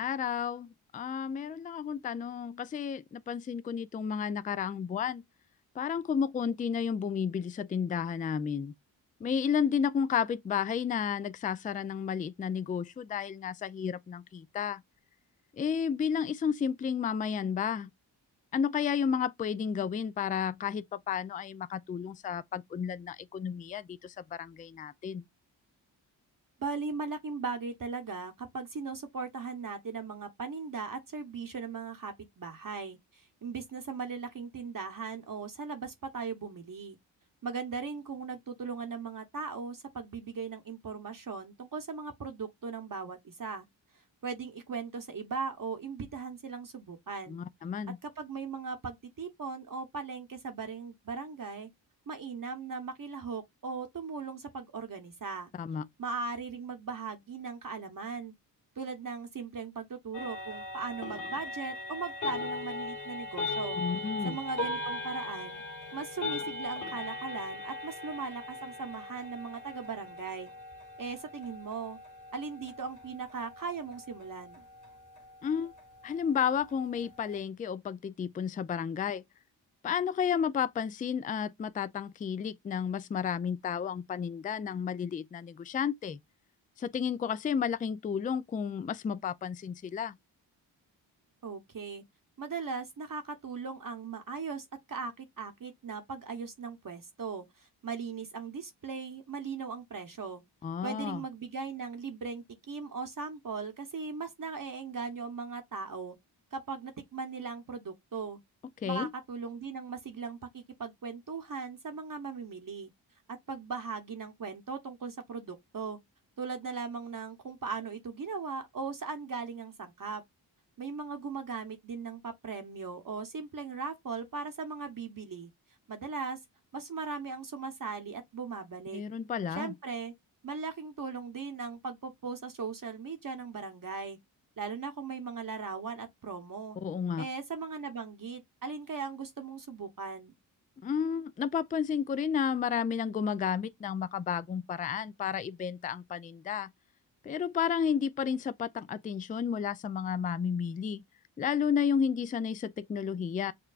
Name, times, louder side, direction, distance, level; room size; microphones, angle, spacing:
voice 1, 0.0-5.2 5.8-8.7 9.2-14.8 15.6-17.9 18.5-25.2 47.3-48.0 55.6-55.9 63.8-64.4 75.4-75.7 76.0-79.2 79.8-86.2 86.8-90.2 100.6-101.2 108.8-109.1 128.9-129.7 136.8-137.3 140.8-146.7 147.2-151.0 151.4-153.5, left 7 dB, 20° left, 0.3 m, -32 dB
voice 2, 26.6-37.0 37.4-43.6 44.2-47.4 48.0-51.7 52.1-55.5 56.0-58.3 58.8-63.8 64.2-65.6 65.9-70.5 71.0-72.0 72.3-74.6 91.4-92.0 92.4-100.4 100.8-106.1 106.5-108.4 108.8-112.9 113.3-116.0 116.4-120.2 120.8-125.5 125.9-126.4 126.7-129.0 129.6-130.1 130.4-134.2 134.6-136.8 137.2-140.3, right 5 dB, 40° right, 0.9 m, -38 dB
clock-tick-bell, 60.1-77.4, left 2 dB, 40° left, 1.7 m, -39 dB
6.8 x 2.3 x 2.4 m
supercardioid pair, 40°, 48 cm